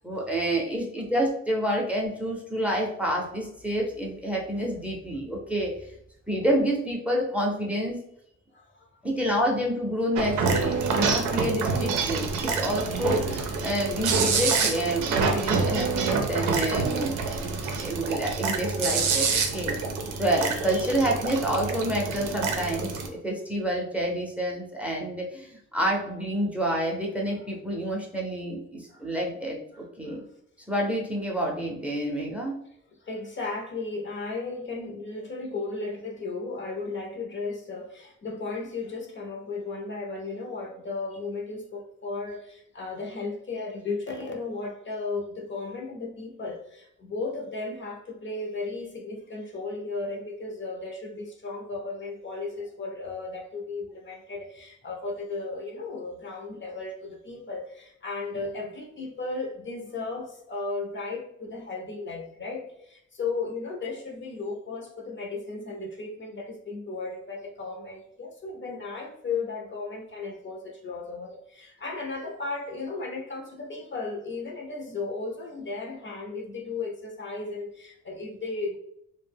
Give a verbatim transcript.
So, uh, it, it just work and choose to life path. This shapes in happiness deeply. Okay, so freedom gives people confidence. It allows them to grow naturally, not fear restrictions. It also uh, increases uh, confidence, happiness, and um, index like this. Okay, so uh, cultural happiness also matters sometimes. Festival traditions and art bring joy. They connect people emotionally. It's like that. Okay, so what do you think about it, uh, Megha? Exactly. I can literally correlate with you. I would like to address uh, the points you just come up with one by one. You know what? The moment you spoke for uh, the healthcare, literally, you know what? Uh, the government and the people, both of them have to play a very significant role here. And because uh, there should be strong government policies for uh, that to be implemented uh, for the, uh, you know, ground level to the people. And uh, every people deserves a right to the healthy life, right? So, you know, there should be low cost for the medicines and the treatment that is being provided by the government here. So when I feel that government can enforce such laws over there. And another part, you know, when it comes to the people, even it is also in their hand if they do exercise and uh, if they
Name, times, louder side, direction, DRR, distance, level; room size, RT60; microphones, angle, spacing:
voice 1, 0.0-5.9 6.3-8.0 9.0-19.8 20.0-30.2 30.7-32.5, equal, 5° right, -1 dB, 0.5 m, -28 dB
voice 2, 8.5-9.0 15.8-15.9 20.0-20.2 28.9-29.1 29.7-30.2 33.0-78.8, left 3 dB, 40° left, 1 dB, 0.5 m, -35 dB
sound 1, 10.1-23.1, right 4 dB, 90° right, 0.5 m, -27 dB
2.4 x 2.1 x 3.4 m, 0.74 s
cardioid pair, 90°, 30 cm